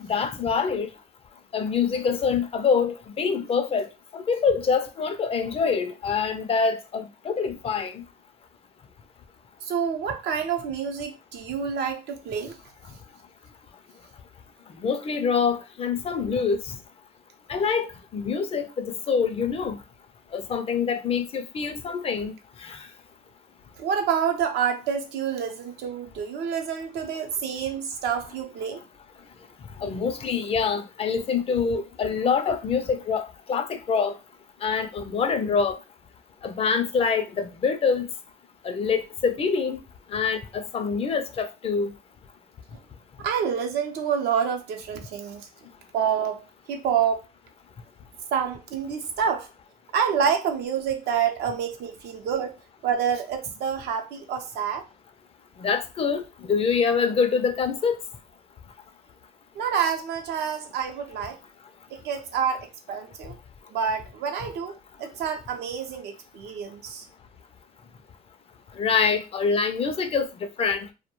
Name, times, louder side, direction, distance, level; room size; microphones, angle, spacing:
voice 1, 0.0-0.9 1.5-8.0 14.8-16.8 17.5-19.8 20.3-22.3 22.6-22.8 29.8-34.2 34.6-35.8 36.4-38.1 38.6-39.8 40.1-41.9 55.6-58.0 68.8-70.9, left 5 dB, 35° left, 0.4 m, -25 dB
voice 2, 9.6-12.6 23.8-28.8 43.2-45.5 45.9-47.2 48.3-49.5 49.9-52.5 52.8-54.9 59.6-61.4 61.9-63.4 63.7-67.0, right 7 dB, 75° right, 0.6 m, -28 dB
2.2 x 2.1 x 2.9 m
cardioid pair, 110°, 17 cm